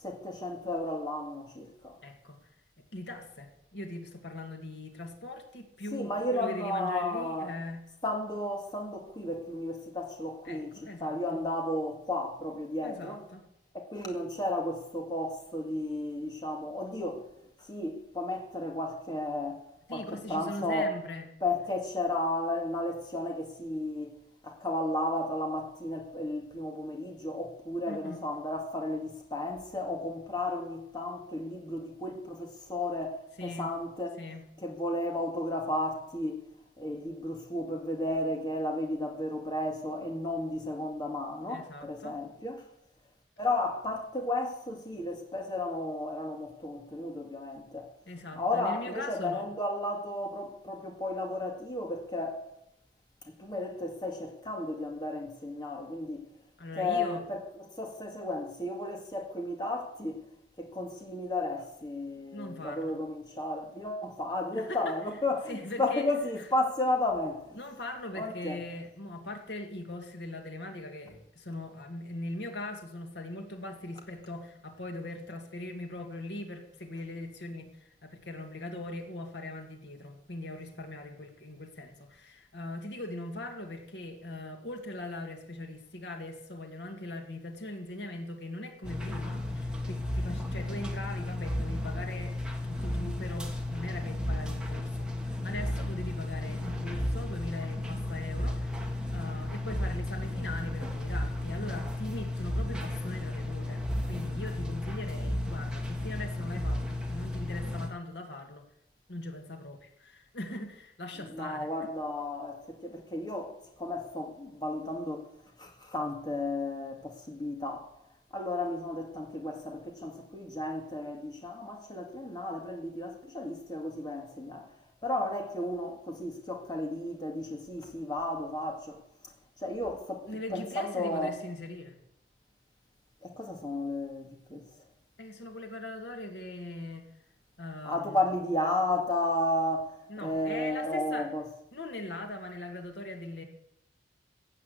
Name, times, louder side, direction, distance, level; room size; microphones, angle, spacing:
voice 1, 0.0-2.0 5.9-7.5 8.0-10.7 11.0-13.2 13.7-17.3 17.6-19.6 19.9-20.9 21.4-24.2 24.4-34.1 34.6-36.4 36.8-42.6 43.4-47.9 48.3-52.4 53.3-56.2 56.8-57.4 57.7-60.2 60.6-67.6 68.1-68.6 111.3-115.3 115.6-117.9 118.3-124.7 125.0-129.3 129.6-131.3 133.2-134.6 137.8-139.9 140.2-141.4, left 1 dB, 25° left, 2.1 m, -33 dB
voice 2, 2.0-2.4 2.8-7.8 10.4-11.5 12.8-13.5 19.9-21.3 27.9-28.2 33.4-33.7 34.2-34.5 41.5-42.2 48.1-49.5 56.6-57.2 62.3-63.0 64.5-65.0 65.5-66.1 67.6-92.4 92.6-108.7 109.1-111.9 130.3-132.0 135.2-137.1 137.6-138.2 140.1-141.3 141.7-143.4, left 1 dB, 80° left, 2.1 m, -41 dB
sound 1, 88.8-107.9, left 1 dB, 5° right, 1.8 m, -33 dB
15.5 x 8.6 x 8.2 m
head